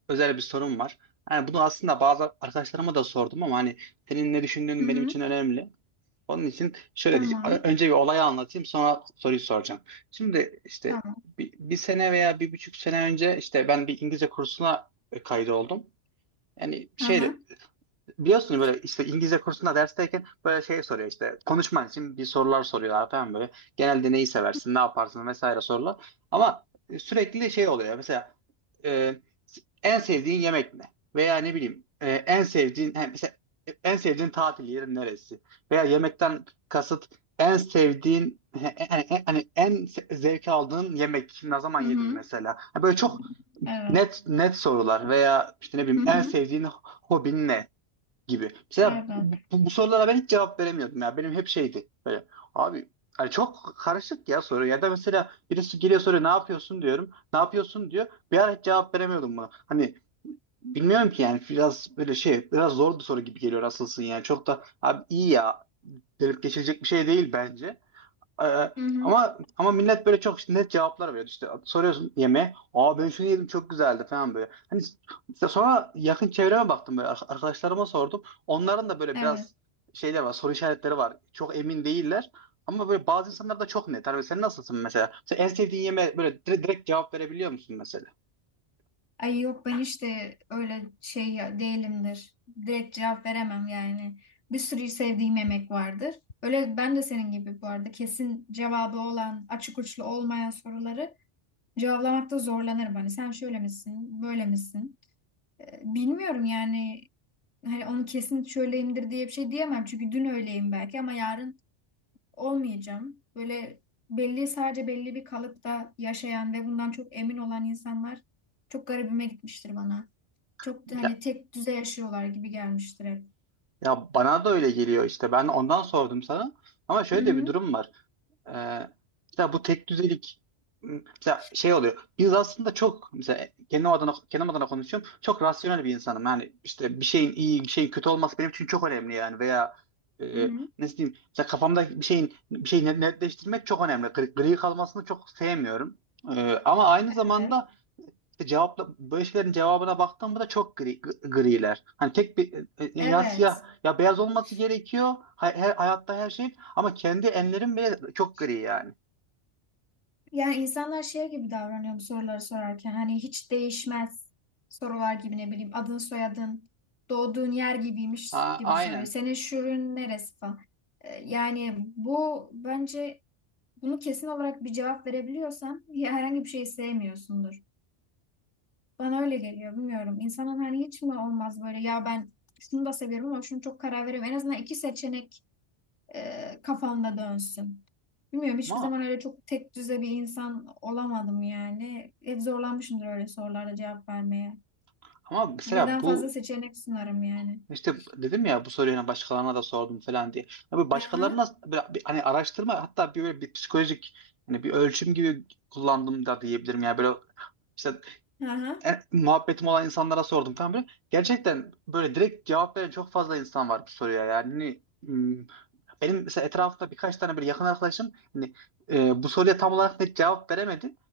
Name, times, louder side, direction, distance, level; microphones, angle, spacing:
voice 1, 0.1-0.9 1.3-5.7 6.3-11.0 11.4-14.8 15.1-15.8 16.6-17.3 18.2-26.6 26.9-28.3 28.8-29.2 29.8-30.9 31.1-33.3 33.8-35.2 35.7-36.4 36.7-37.1 37.4-43.2 43.6-47.7 48.3-52.8 53.2-59.9 60.2-60.4 60.6-67.7 68.4-68.7 69.0-69.3 69.6-79.4 79.9-82.3 82.7-88.1 121.0-121.1 123.8-126.5 126.9-127.8 128.5-128.9 129.4-130.3 130.8-139.8 140.2-140.5 140.8-145.9 146.2-147.7 148.0-148.1 148.4-153.6 153.8-158.9 168.3-169.1 188.7-188.9 195.3-196.2 197.7-204.0 204.5-205.4 205.7-207.5 207.8-208.2 208.8-210.9 211.1-214.8 215.0-215.6 216.0-218.5 218.9-220.9, right 6 dB, 65° right, 1.6 m, -26 dB
voice 2, 4.8-5.2 7.1-7.6 10.9-11.1 17.0-17.4 41.8-42.2 43.1-43.3 43.7-44.0 45.0-45.1 46.0-46.4 48.8-49.3 68.8-69.1 79.1-79.5 89.2-92.3 92.6-94.2 94.5-101.1 101.8-104.9 105.6-107.1 107.6-111.6 112.4-113.8 114.1-118.2 118.7-120.1 120.6-123.3 127.1-127.5 140.3-140.7 147.2-147.6 153.0-153.5 160.3-164.2 164.8-166.6 167.1-170.6 171.0-173.2 173.8-177.6 179.0-182.3 182.7-185.3 186.1-187.8 188.3-194.6 195.7-197.7 200.9-201.4 208.4-208.8, left 4 dB, 85° left, 2.7 m, -31 dB
omnidirectional pair, 1.2 m